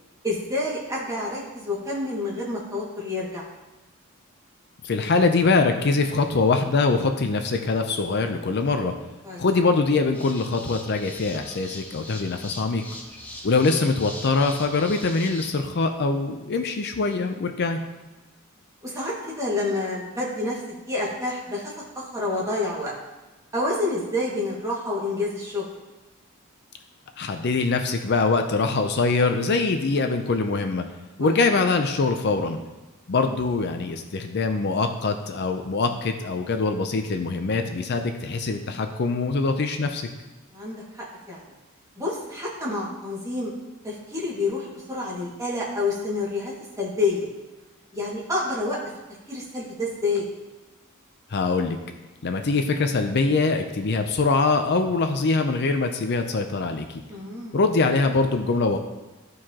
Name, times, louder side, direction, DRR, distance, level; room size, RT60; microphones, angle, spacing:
voice 1, 0.2-3.4 9.2-9.4 18.8-22.9 23.5-25.7 31.2-31.3 40.5-41.4 42.0-43.5 43.8-47.3 47.9-48.8 49.3-50.3 57.1-57.6, left 2 dB, 15° right, -5 dB, 1.9 m, -28 dB
voice 2, 4.8-8.9 9.4-12.8 13.4-17.8 27.2-30.8 31.2-32.6 33.1-40.1 51.3-51.8 52.2-57.0 57.5-58.8, left 3 dB, 55° left, 6 dB, 0.5 m, -23 dB
sound 1, 10.1-15.5, left 1 dB, 10° left, 0.8 m, -40 dB
13.5 x 4.7 x 2.9 m, 1.1 s
head